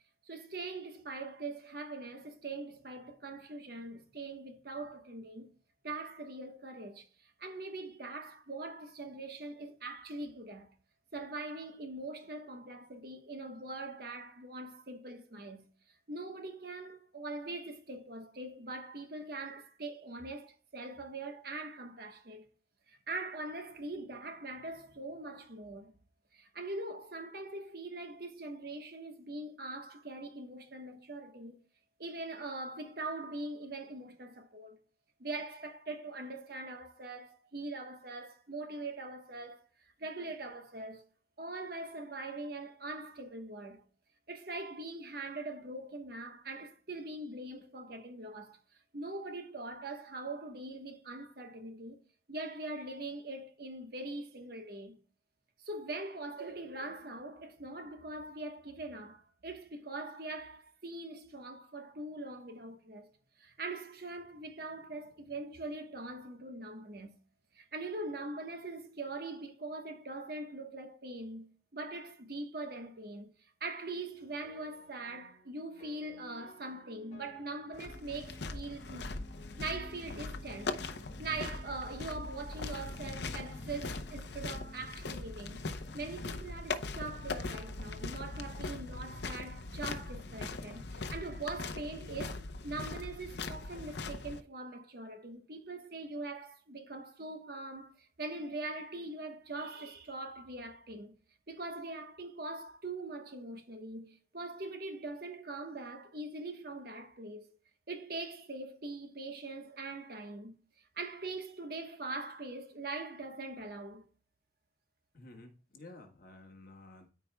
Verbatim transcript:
So, staying despite this heaviness, staying despite the confusion, staying without pretending, that's the real courage. And maybe that's what this generation is actually good at, surviving emotional complexity in a world that wants simple smiles. Nobody can always stay positive, but people can stay honest, self aware, and compassionate. And honestly, that matters so much more. And you know, sometimes I feel like this generation is being asked to carry emotional maturity, even uh, without being even emotional support. We are expected to understand ourselves, heal ourselves, motivate ourselves, regulate ourselves, all while surviving an unstable world. It's like being handed a broken map and still being blamed for getting lost. Nobody taught us how to deal with uncertainty, yet we are living it in very single day. So when positivity runs out, it's not because we have given up. It's because we have seen strong for too long without rest. And strength without rest eventually turns into numbness. And you know, numbness is scary because it doesn't look like pain, but it's deeper than pain. At least when you are sad, you feel uh, something, but numbness makes feel night feel distant, like uh, you are watching yourself exist instead of actually living. Many people are stuck there right now, not happy, not sad, just disconnected. And the worst pain is numbness is often mistaken for maturity. People say you have become so calm, when in reality you have just stopped reacting. Because reacting costs too much emotionally. Positivity doesn't come back easily from that place. It takes safety, patience, and time. And things today fast paced, life doesn't allow. Mhm. Yeah, and uh,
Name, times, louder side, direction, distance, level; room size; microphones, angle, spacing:
voice 1, 0.2-5.5 5.8-10.7 11.1-22.4 22.9-25.9 26.3-31.6 32.0-34.8 35.2-41.0 41.4-43.8 44.3-52.0 52.3-55.0 55.6-63.1 63.4-67.2 67.5-79.1 79.6-80.8 81.2-85.6 85.9-101.2 101.5-107.6 107.9-114.1, right 2 dB, 55° right, 1.2 m, -42 dB
sound 1, 74.1-86.4, equal, 35° left, 1.9 m, -56 dB
sound 2, 77.7-94.4, left 3 dB, 70° left, 0.7 m, -41 dB
voice 2, 115.1-117.1, left 2 dB, 50° left, 1.6 m, -52 dB
13.5 x 4.7 x 2.2 m
head